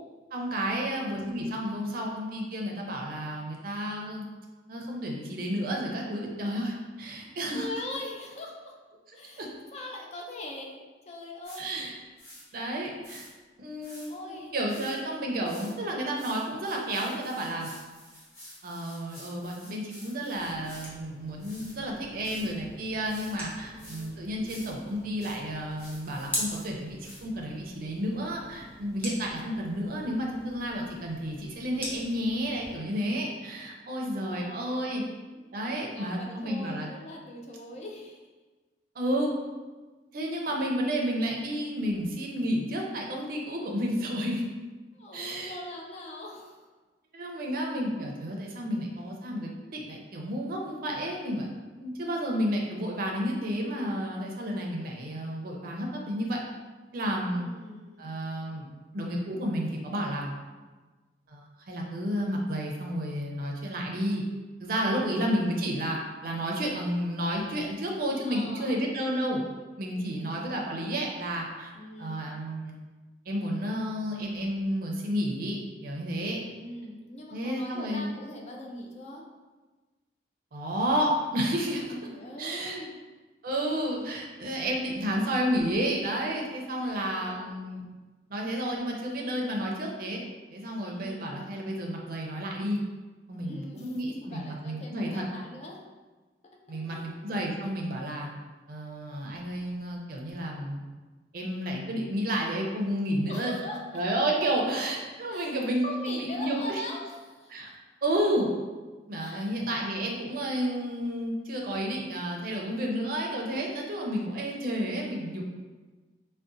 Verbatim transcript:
Xong cái vừa xin nghỉ xong thì hôm sau công ty kia người ta bảo là người ta, ơ, không tuyển vị trí đấy nữa rồi các thứ. Trời ơi! Trời ơi! Sao lại có thể? Trời ơi! Đấy, ừm, Ôi! kiểu, trời ơi, xong mình, kiểu tức là người ta nói cũng rất là khéo, người ta bảo là "Ờ, ờ, bọn bên chị cũng rất là muốn rất là thích em" rồi này kia, "nhưng mà, ừm, tự nhiên trên tổng công ty lại, ờ, bảo là không có tuyển cái vị trí không cần cái vị trí đấy nữa, ừm, hiện tại là không cần nữa, nếu mà trong tương lai bọn chị cần thì chị sẽ liên hệ em nhé." Đấy, kiểu như thế. Ôi giời ơi! Đấy, Ai mà bảo mình bảo thôi là vẫn là từ chối. Ừ, thế nhưng mà mình vấn đề mình lại đi mình xin nghỉ trước tại công ty cũ của mình rồi. Ôi, xong làm nào? Thế xong mình á, mình, kiểu, trời ơi, tại sao mình lại có ra một cái quyết định lại, kiểu, ngu ngốc như vậy ấy? Mình bảo, ừm, chưa bao giờ mình lại, kiểu, vội vàng đến như thế mà tại sao lần này mình lại, ờ, vội vàng hấp tấp đến như vậy? Thế là, Ừm. ờ, đồng nghiệp cũ của mình thì có bảo là "Ờ, hay là cứ mặt dày xong rồi nói chuyện lại đi." Thực ra là lúc ấy là mình mới chỉ là là nói chuyện, ừm, nói chuyện trước thôi chứ mình cũng chưa hề Ờ. viết đơn đâu. Mình chỉ nói với cả quản lý ấy là, Ừm. ờ, "Em muốn, ơ, em em muốn xin nghỉ." Kiểu như thế. Ừm, nhưng mà có Thế nói xong thời rồi gian cụ thể bao giờ nghỉ chưa? Có. Trời ơi! Ừ, ơ, "Em định tháng sau em nghỉ." Đấy, thế xong là, ừm, nói thế rồi nhưng mà chưa viết đơn nhưng mà nói trước thế. Thế xong rồi bây bảo là "Hay là bây giờ mặt dày nói lại đi." Xong mình Ừm, cũng nghĩ xong bảo mình là mặt cho mình cũng thêm vài dày thật. tháng nữa. Mình mặt mình cũng dày, xong mình bảo là "Ờ, anh ơi, ơ, kiểu như là, em lại quyết định nghĩ lại rồi em không nghỉ nữa." Trời ơi, kiểu, tức là mình, kiểu, mình Không mình nghỉ bị nữa nhiều luôn cái á? ừ, mà hiện tại thì em cũng, ơ, chưa có ý định, ờ, thay đổi công việc nữa ấy, kiểu thế. Nói chung là mình cũng ê chề ấy, mình nhục.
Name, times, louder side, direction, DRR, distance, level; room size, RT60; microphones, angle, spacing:
voice 1, 0.3-4.2 4.7-7.7 9.4-9.5 11.6-11.9 12.5-13.2 13.6-17.7 18.6-35.0 35.5-36.9 39.0-39.3 40.1-44.4 45.1-45.6 47.1-51.5 51.8-56.4 56.9-57.5 58.0-58.7 58.9-60.3 61.3-64.2 64.6-69.4 69.8-71.7 72.0-72.8 73.3-76.4 77.3-78.1 80.5-81.9 82.4-82.8 83.4-87.8 88.3-90.2 90.5-92.8 93.3-95.2 96.7-98.3 98.7-100.9 101.3-103.6 103.9-106.8 107.5-107.7 108.0-108.5 109.1-115.6, equal, 55° right, -1 dB, 0.5 m, -31 dB
voice 2, 7.5-8.8 9.1-11.9 14.1-14.8 15.1-15.2 23.7-24.6 29.4-30.1 34.3-38.2 44.9-46.7 57.3-58.1 64.9-65.2 68.2-69.2 69.9-70.6 71.7-72.2 76.3-79.3 81.8-82.9 86.8-87.5 90.9-91.3 93.4-95.8 96.7-97.1 103.3-104.0 105.3-105.6 105.8-107.8 109.2-109.6, left 1 dB, 40° left, 0 dB, 0.4 m, -42 dB
sound 1, 11.4-11.6 12.2-12.4 13.0-13.3 13.8-14.1 14.7-15.0 15.4-15.7 16.2-20.9 21.4-21.7 22.2-22.5 23.1-23.3 23.8-24.1 24.4-26.7 27.0-27.2, equal, 65° left, 1.1 m, -50 dB
sound 2, 20.4-32.8, equal, 10° left, 0.7 m, -42 dB
3.6 x 2.2 x 2.5 m, 1.3 s
head